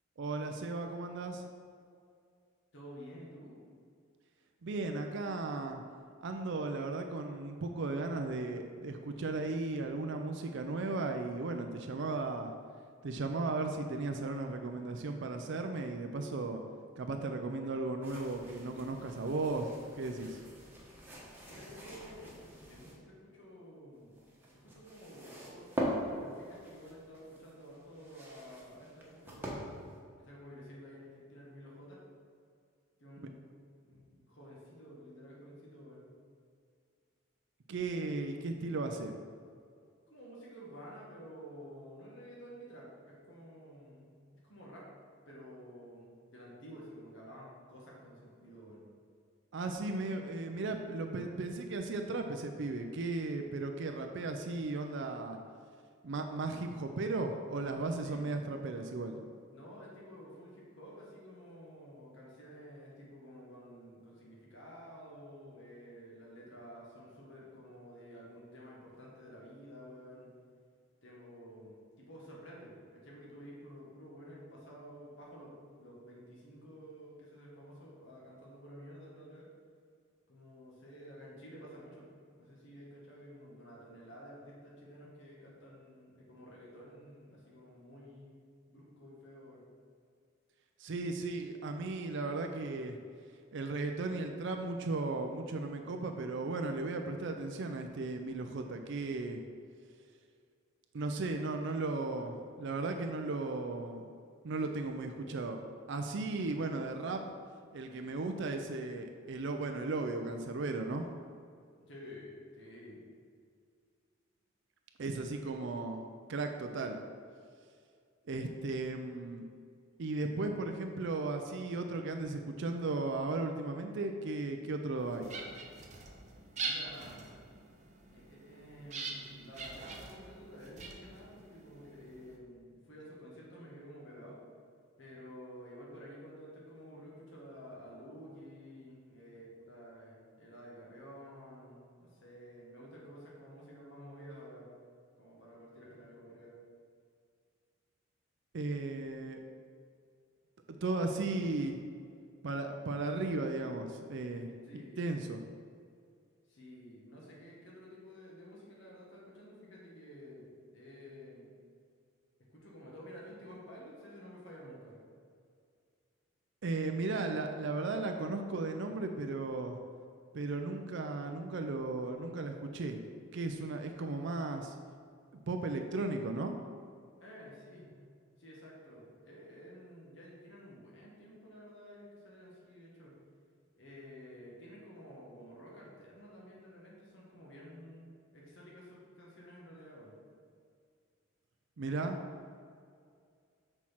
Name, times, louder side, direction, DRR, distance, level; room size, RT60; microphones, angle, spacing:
voice 1, 0.2-1.4 4.6-5.8 6.2-12.5 13.0-16.6 17.0-20.4 33.2-33.3 37.7-39.1 49.5-55.4 56.0-59.2 90.8-93.0 93.5-99.4 100.9-104.1 104.4-105.6 105.9-107.4 107.7-111.1 115.0-116.0 116.3-117.0 118.3-119.5 120.0-125.3 148.5-149.4 150.8-151.8 152.4-155.4 166.6-169.8 170.3-173.0 173.3-174.8 175.5-176.6 191.8-192.2, right 3 dB, 60° right, 5 dB, 0.5 m, -36 dB
voice 2, 2.7-3.6 21.4-24.2 24.5-25.7 26.1-32.0 33.0-33.5 33.9-36.1 40.1-44.2 44.4-44.9 45.2-48.8 58.0-58.3 59.5-70.3 71.0-79.5 80.3-82.1 82.4-88.4 88.7-89.6 111.9-113.0 126.5-127.3 128.1-134.4 135.0-144.7 145.2-146.5 154.6-155.1 156.5-160.5 160.7-161.5 162.4-165.0 177.2-177.9 178.4-183.2 183.8-190.1, equal, 65° left, -4 dB, 1.7 m, -51 dB
sound 1, 18.0-22.9 23.9-30.0, equal, 10° right, 1.2 m, -43 dB
Bird cage, 125.0-132.4, right 3 dB, 35° right, 0.8 m, -44 dB
6.3 x 4.4 x 5.8 m, 2.2 s
head